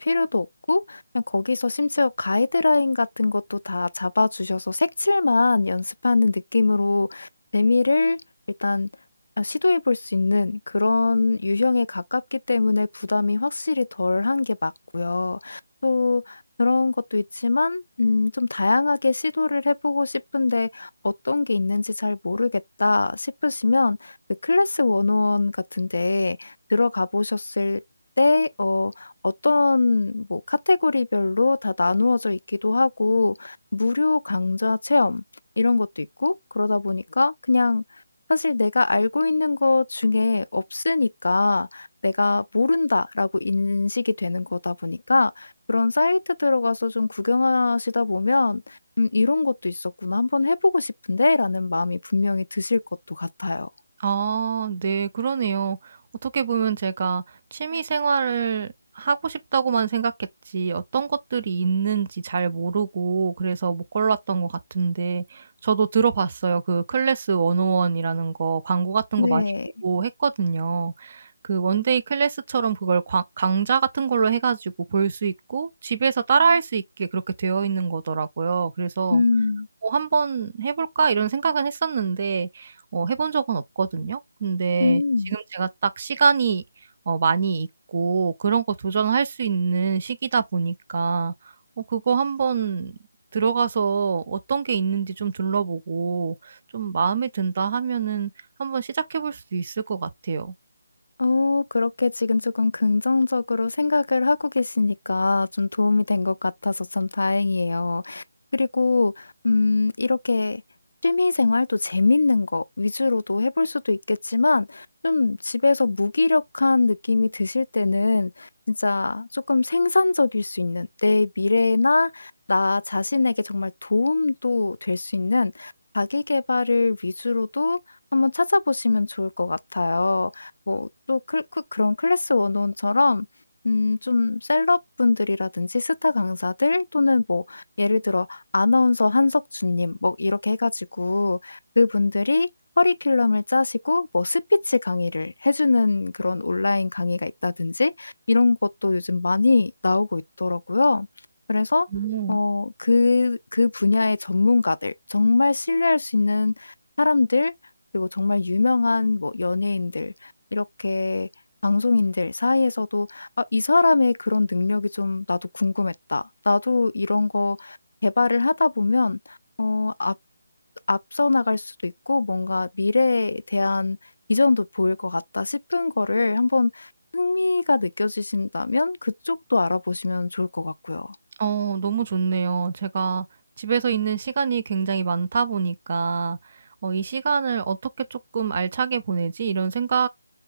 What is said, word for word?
필요도 없고 그냥 거기서 심지어 가이드라인 같은 것도 다 잡아 주셔서 색칠만 연습하는 느낌으로 재미를 일단 아 시도해 볼 수 있는 그런 유형에 가깝기 때문에 부담이 확실히 덜한 게 맞고요. 또 그런 것도 있지만 음 좀 다양하게 시도를 해 보고 싶은데 '어떤 게 있는지 잘 모르겠다.' 싶으시면 그 클래스 원오원 같은 데 들어가 보셨을 때 어 어떤 뭐 카테고리별로 다 나누어져 있기도 하고 무료 강좌 체험 이런 것도 있고 그러다 보니까 그냥 사실 내가 알고 있는 것 중에 없으니까 '내가 모른다.'라고 인식이 되는 거다 보니까 그런 사이트 들어가서 좀 구경하시다 보면 '음 이런 것도 있었구나. 한번 해 보고 싶은데.'라는 마음이 분명히 드실 것도 같아요. 아 네 그러네요. 어떻게 보면 제가 취미 생활을 하고 싶다고만 생각했지 어떤 것들이 있는지 잘 모르고 그래서 못 골랐던 것 같은데 저도 들어봤어요. 그 클래스 원오원이라는 거 광고 같은 거 많이 네. 보고 했거든요. 그 원데이 클래스처럼 그걸 과 강좌 같은 걸로 해 가지고 볼 수 있고 집에서 따라할 수 있게 그렇게 되어 있는 거더라고요. 그래서 음. '어 한번 해 볼까?' 이런 생각은 했었는데 어 해 본 적은 없거든요. 근데 음. 지금 제가 딱 시간이 어 많이 있고 그런 거 도전할 수 있는 시기다 보니까 어 그거 한번 들어가서 어떤 게 있는지 좀 둘러보고 좀 마음에 든다 하면은 한번 시작해 볼 수 있을 것 같아요. 어 그렇게 지금 조금 긍정적으로 생각을 하고 계시니까 좀 도움이 된 것 같아서 참 다행이에요. 그리고 음 이렇게 취미 생활도 재밌는 거 위주로도 해볼 수도 있겠지만 좀 집에서 무기력한 느낌이 드실 때는 진짜 조금 생산적일 수 있는 내 미래나 나 자신에게 정말 도움도 될 수 있는 자기 계발을 위주로도 한번 찾아보시면 좋을 것 같아요. 뭐 또 클 그 그런 클래스 원오원처럼 음 좀 셀럽 분들이라든지 스타 강사들 또는 뭐 예를 들어 아나운서 한석준 님 뭐 이렇게 해 가지고 그분들이 커리큘럼을 짜시고 뭐 스피치 강의를 해 주는 그런 온라인 강의가 있다든지 이런 것도 요즘 많이 나오고 있더라고요. 그래서 어. 어 그 그 분야의 전문가들 정말 신뢰할 수 있는 사람들 그리고 정말 유명한 뭐 연예인들 이렇게 방송인들 사이에서도 '아 이 사람의 그런 능력이 좀 나도 궁금했다. 나도 이런 거 개발을 하다 보면 어 앞 앞서 나갈 수도 있고 뭔가 미래에 대한 비전도 보일 것 같다.' 싶은 거를 한번 흥미가 느껴지신다면 그쪽도 알아보시면 좋을 것 같고요. 어 너무 좋네요. 제가 집에서 있는 시간이 굉장히 많다 보니까 어 '이 시간을 어떻게 쪼끔 알차게 보내지?' 이런 생각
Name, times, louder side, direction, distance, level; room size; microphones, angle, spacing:
voice 1, 0.0-8.2 8.6-8.9 9.4-24.2 24.4-27.8 28.2-35.2 35.6-37.8 38.3-52.8 53.1-53.7 69.2-69.7 79.1-79.7 84.8-85.3 101.2-108.2 108.5-110.6 111.0-127.8 128.1-133.3 133.6-142.5 142.8-151.1 151.5-151.9 152.3-157.5 157.9-161.3 161.6-167.8 168.0-170.1 170.9-174.0 174.3-181.2, left 3 dB, 70° left, 0.3 m, -22 dB
voice 2, 54.0-55.8 56.2-57.2 57.5-69.4 69.8-79.2 79.8-85.0 85.3-86.6 87.1-91.3 91.8-92.9 93.3-98.3 98.6-100.5 151.9-152.4 181.4-183.3 183.6-186.4 186.8-190.1, right 6 dB, 40° right, 0.4 m, -24 dB
3.3 x 2.3 x 3.6 m
figure-of-eight pair, 155°, 0 cm